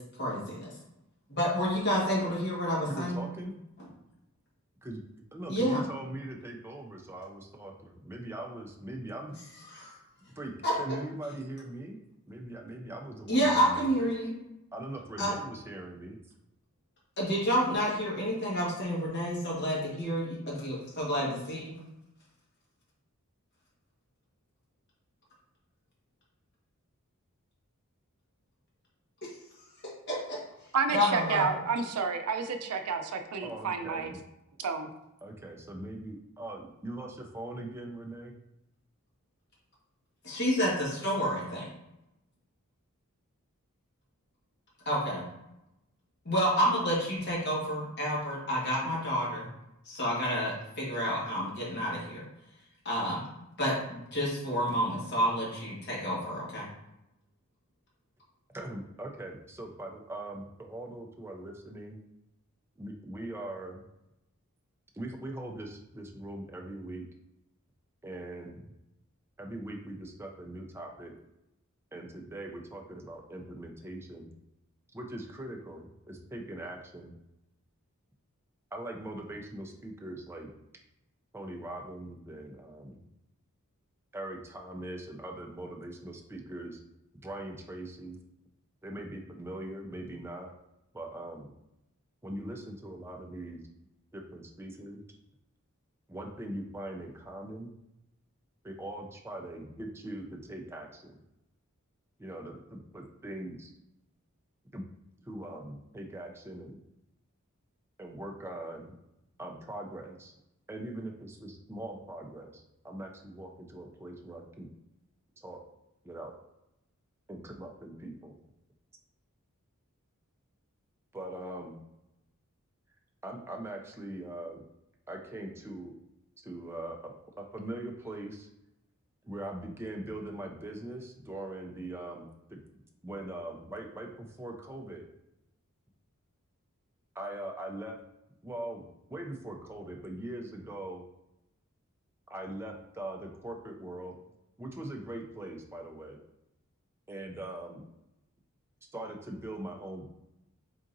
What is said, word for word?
craziness. But were you guys able to hear what I was saying? Talking? Cause look, yeah. You told me to take over, so I was talking. Maybe I was, maybe I'm, wait, can anybody hear me? Maybe I, maybe I was the one. Yeah, I can hear you. I don't know if Renee uh, was hearing me. Did y'all not hear anything I was saying, Renee? So glad to hear you, so glad to see you. I'm at no, checkout. No. I'm sorry. I was at checkout, so I couldn't oh, find okay. my phone. Okay, so maybe, uh, you lost your phone again, Renee? She's at the store, I think. Okay. Well, I'm gonna let you take over, Albert. I got my daughter, so I gotta figure out how I'm getting out of here. Um, but just for a moment, so I'll let you take over, okay? Okay, so but, um, for all those who are listening, we, we are, we, we hold this, this room every week, and every week we discuss a new topic, and today we're talking about implementation, which is critical. It's taking action. I like motivational speakers like Tony Robbins and um, Eric Thomas and other motivational speakers, Brian Tracy. They may be familiar, maybe not, but um, when you listen to a lot of these different speakers, one thing you find in common, they all try to get you to take action. You know, to, to put things, to, to um, take action and, and work on, on progress. And even if it's just small progress, I'm actually walking to a place where I can talk without interrupting people. But um, I'm, I'm actually, uh, I came to, to uh, a, a familiar place where I began building my business during the, um, the when, um, right, right before COVID. I, uh, I left, well, way before COVID, but years ago, I left uh, the corporate world, which was a great place, by the way, and um, started to build my own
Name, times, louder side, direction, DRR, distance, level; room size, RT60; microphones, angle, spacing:
voice 1, 0.2-0.7 1.3-3.2 5.5-5.8 9.7-9.9 10.6-10.7 13.3-14.3 15.2-15.3 17.2-21.8 30.1-30.4 30.9-31.4 40.2-41.7 44.8-45.2 46.2-49.5 49.8-52.2 52.8-53.2 53.6-56.7, equal, 50° left, -5 dB, 1.4 m, -29 dB
voice 2, 2.9-3.6 4.8-5.0 5.3-9.3 10.4-12.0 12.3-14.1 14.7-16.2 33.4-34.2 35.2-38.3 58.5-62.0 62.8-63.8 64.9-67.1 68.0-68.7 69.4-71.1 71.9-74.3 74.9-77.1 78.7-80.5 81.3-83.0 84.1-86.8 87.2-88.2 88.8-90.5 90.9-91.5 92.2-93.6 94.1-95.0 96.1-97.7 98.6-101.1 102.2-103.7 104.7-104.8 105.3-106.8 108.0-109.0 109.4-110.3 110.7-114.7 115.4-115.6 116.0-116.3 117.3-118.4 121.1-121.8 123.2-124.6 125.1-125.9 126.4-127.1 127.4-128.5 129.2-132.6 133.0-135.0 137.2-138.0 138.4-141.0 142.3-144.2 144.6-146.2 147.1-147.8 148.9-150.1, right 1 dB, 10° right, 1 dB, 0.4 m, -41 dB
voice 3, 30.7-34.1 34.6-34.9, right 5 dB, 85° right, 6 dB, 0.5 m, -30 dB
3.8 x 3.6 x 2.6 m, 0.88 s
head